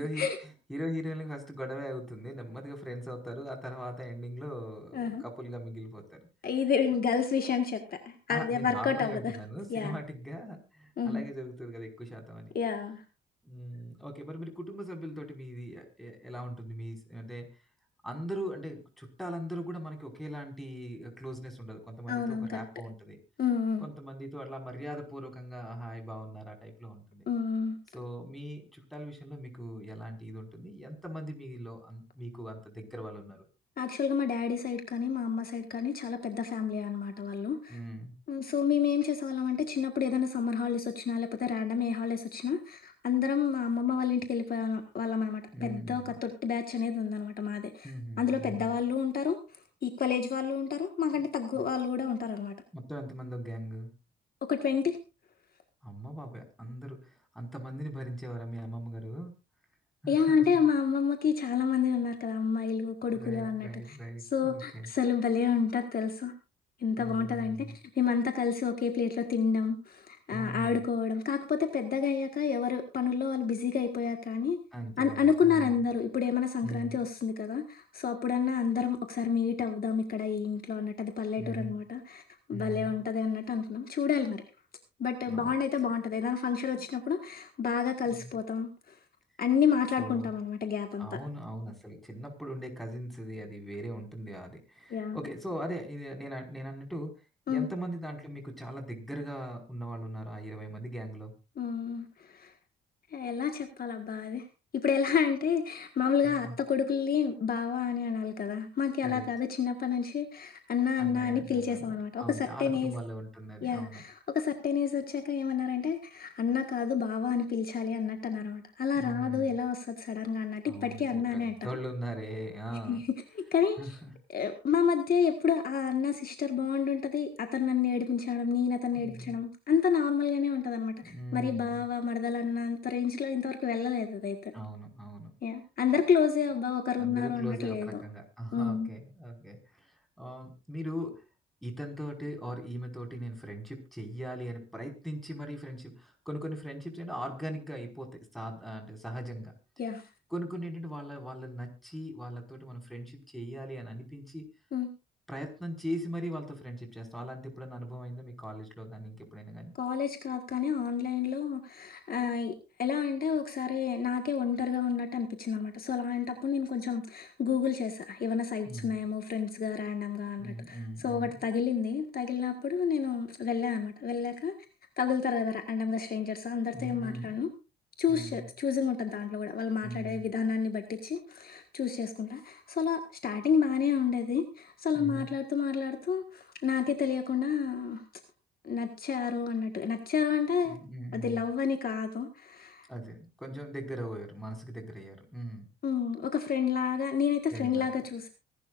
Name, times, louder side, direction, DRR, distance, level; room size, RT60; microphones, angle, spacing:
voice 1, 0.0-6.2 8.3-12.5 13.4-17.5 18.0-23.2 23.8-27.3 27.9-33.4 37.7-38.1 45.5-46.2 47.8-48.8 52.7-53.9 55.8-59.3 60.0-60.6 63.1-64.9 67.0-67.8 70.3-70.8 74.7-75.8 76.6-77.0 81.4-81.7 82.5-83.0 85.3-85.5 86.8-86.9 88.1-88.4 90.0-90.3 91.0-97.2 97.5-101.3 106.2-106.6 109.0-109.3 111.0-114.0 118.9-119.6 120.6-123.0 123.8-124.1 128.9-129.3 131.0-131.9 134.5-135.3 137.0-141.2 141.6-149.5 150.3-154.5 155.3-159.7 168.7-169.0 170.4-171.4 176.7-177.4 178.1-178.5 179.8-180.2 184.9-185.3 190.7-191.4 192.9-195.7 197.5-197.9, equal, ahead, 3 dB, 5.3 m, -40 dB
voice 2, 4.9-5.2 6.4-9.3 9.7-10.0 11.0-11.2 12.6-13.0 22.1-22.7 23.4-23.9 27.3-27.8 33.8-37.8 38.3-47.9 48.2-49.4 49.8-52.5 54.5-55.0 60.1-64.0 64.3-66.3 66.8-67.7 68.0-74.6 75.0-82.2 82.5-84.4 85.0-88.7 89.4-91.1 94.9-95.2 97.5-97.7 101.6-102.1 102.3-102.5 103.1-104.4 104.7-112.9 113.6-121.6 122.9-123.0 123.4-123.8 124.3-134.5 135.4-137.9 138.5-138.9 149.8-150.0 154.7-154.9 159.8-162.5 162.8-170.8 171.0-174.5 175.0-177.5 178.0-188.0 188.6-190.8 191.1-192.9 195.8-198.3, left 7 dB, 50° left, 5 dB, 1.7 m, -30 dB
24.5 x 11.5 x 2.5 m, 0.30 s
cardioid pair, 90°, 20 cm